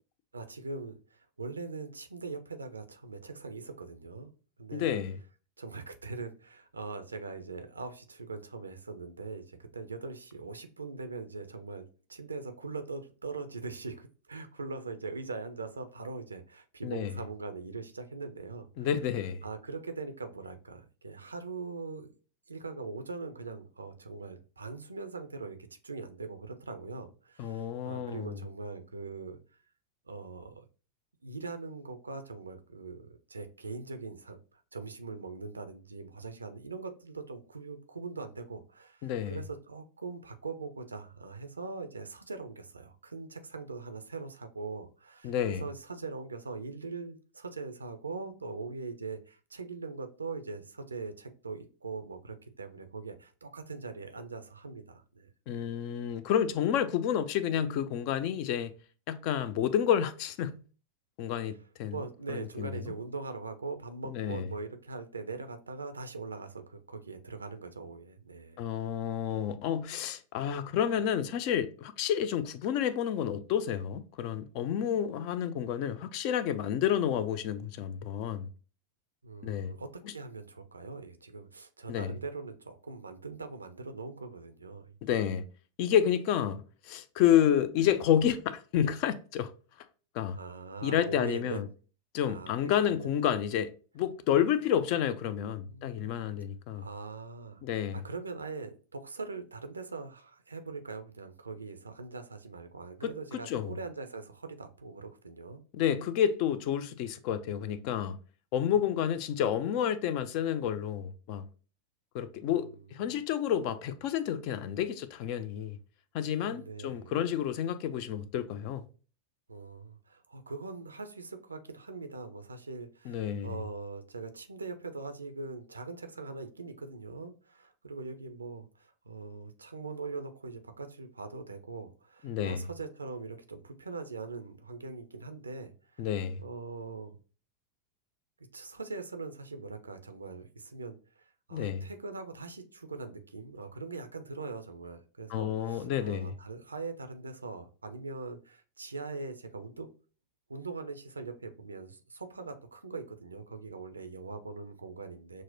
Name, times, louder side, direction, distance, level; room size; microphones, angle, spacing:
voice 1, 0.3-4.3 4.6-4.9 5.6-11.8 12.1-18.9 19.4-22.1 22.5-29.4 30.1-30.6 31.2-55.3 61.9-68.6 79.2-85.2 90.3-91.7 92.3-93.1 95.6-96.4 96.8-97.6 98.0-105.6 112.4-112.8 116.5-117.1 119.5-136.1 136.4-137.2 138.5-149.9 150.5-155.4, right 3 dB, 75° right, 0.5 m, -41 dB
voice 2, 4.7-5.2 16.8-17.1 18.8-19.4 27.4-28.4 39.0-39.4 45.2-45.6 55.5-58.7 59.1-60.6 61.2-62.0 62.3-62.7 64.1-64.5 68.6-78.5 79.4-79.7 80.0-80.1 81.9-82.2 85.0-85.5 85.8-89.5 90.1-90.4 90.8-91.7 92.1-96.8 97.6-98.0 103.0-103.8 105.7-108.2 108.5-111.4 112.1-115.8 116.1-118.9 123.1-123.6 132.2-132.7 136.0-136.4 141.5-141.8 145.3-146.3, left 9 dB, 45° left, 0.4 m, -30 dB
6.2 x 2.1 x 2.6 m
figure-of-eight pair, 90°, 0 cm